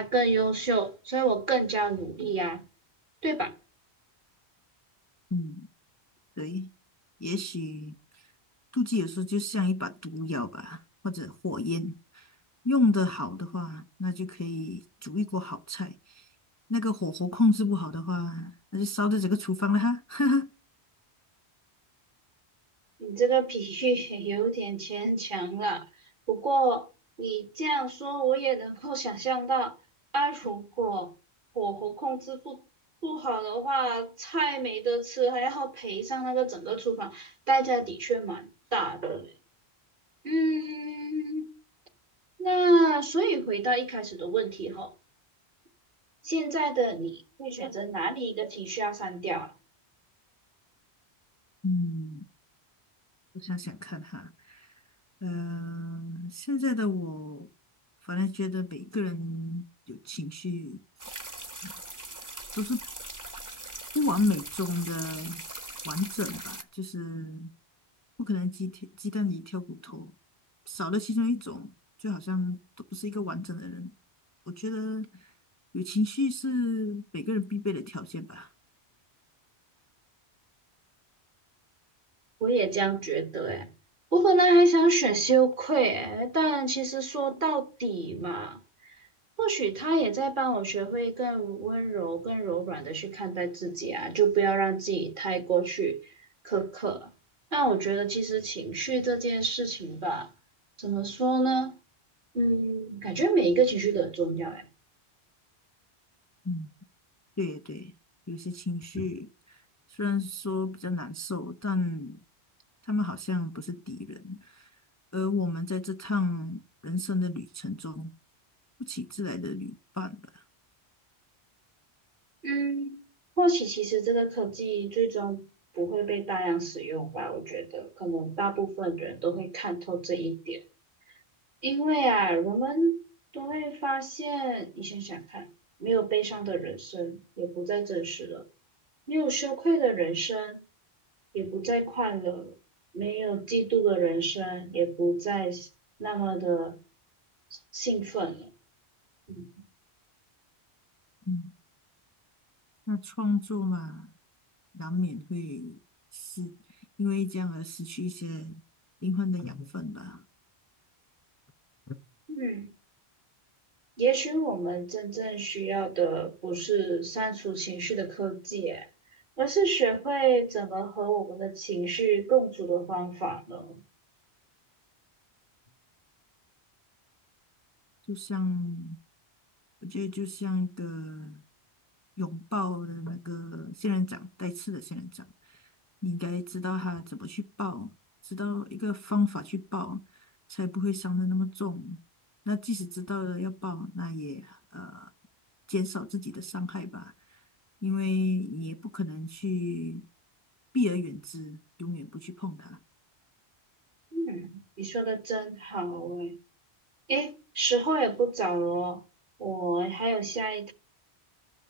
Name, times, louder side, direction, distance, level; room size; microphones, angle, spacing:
voice 1, 0.0-2.6 3.2-3.5 23.0-25.8 26.3-26.9 27.2-29.8 30.1-31.1 31.5-32.6 33.0-39.3 40.2-41.5 42.4-44.9 46.2-49.5 82.4-83.7 84.1-88.9 89.4-96.0 96.4-97.1 97.5-100.3 100.8-101.7 102.3-104.6 122.4-123.0 123.4-125.4 125.7-130.6 131.6-133.0 133.3-135.5 135.8-138.4 139.1-140.6 141.3-142.5 142.9-145.7 146.0-146.8 147.5-148.5 149.3-149.5 162.3-162.7 164.0-168.9 169.4-173.8 204.1-204.5 204.8-206.4 207.1-209.0 209.4-210.7, right 3 dB, 50° right, 1.6 m, -28 dB
voice 2, 5.3-5.7 6.4-6.7 7.2-8.3 8.7-12.3 12.6-16.3 16.7-20.5 51.6-52.2 53.3-54.7 55.2-57.5 58.0-60.8 61.6-61.7 62.5-62.8 63.9-65.4 65.8-67.5 68.2-70.1 70.7-71.7 72.0-72.6 72.9-73.9 74.5-75.3 75.7-78.5 106.4-106.7 107.4-107.9 108.3-109.6 109.9-112.2 112.8-114.7 115.1-118.1 118.8-120.4 151.3-151.5 152.9-154.1 154.7-155.8 156.1-156.5 157.0-158.6 159.0-160.2 161.9-162.0 178.1-179.0 179.8-181.4 182.2-185.6 186.0-187.9 188.2-190.0 190.5-192.0 192.5-195.1 195.7-197.4 197.8-200.1 200.7-202.8, left 3 dB, 25° left, 0.3 m, -31 dB
sound 1, 61.0-66.6, right 2 dB, 20° right, 1.0 m, -41 dB
12.5 x 5.4 x 7.7 m
omnidirectional pair, 1.1 m